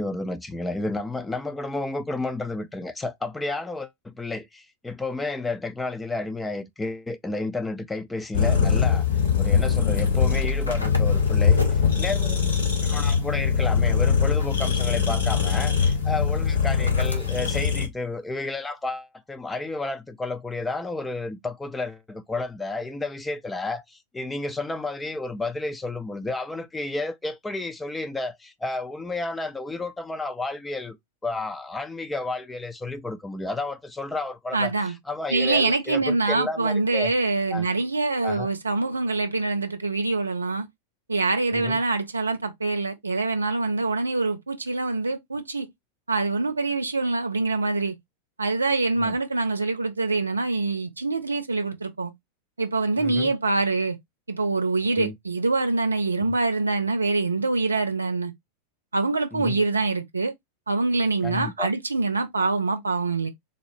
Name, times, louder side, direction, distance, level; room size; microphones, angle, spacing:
voice 1, 0.0-9.0 9.4-31.0 31.2-37.1 37.5-37.7 38.2-38.5 41.5-41.8 49.0-49.2 53.0-53.3 55.0-55.1 56.2-56.4 59.3-59.6 61.2-61.7, left 2 dB, 10° left, 0.4 m, -31 dB
sound 1, 8.3-17.9, left 6 dB, 70° left, 1.5 m, -22 dB
sound 2, 10.7-11.9 14.2-15.0 16.9-17.7, equal, 85° left, 0.8 m, -38 dB
voice 2, 34.5-34.9 35.3-40.7 41.1-45.7 46.1-47.9 48.4-52.1 52.6-54.0 54.3-58.3 58.9-60.3 60.7-63.3, right 3 dB, 80° right, 0.6 m, -25 dB
4.0 x 2.0 x 3.1 m
figure-of-eight pair, 90°, 0 cm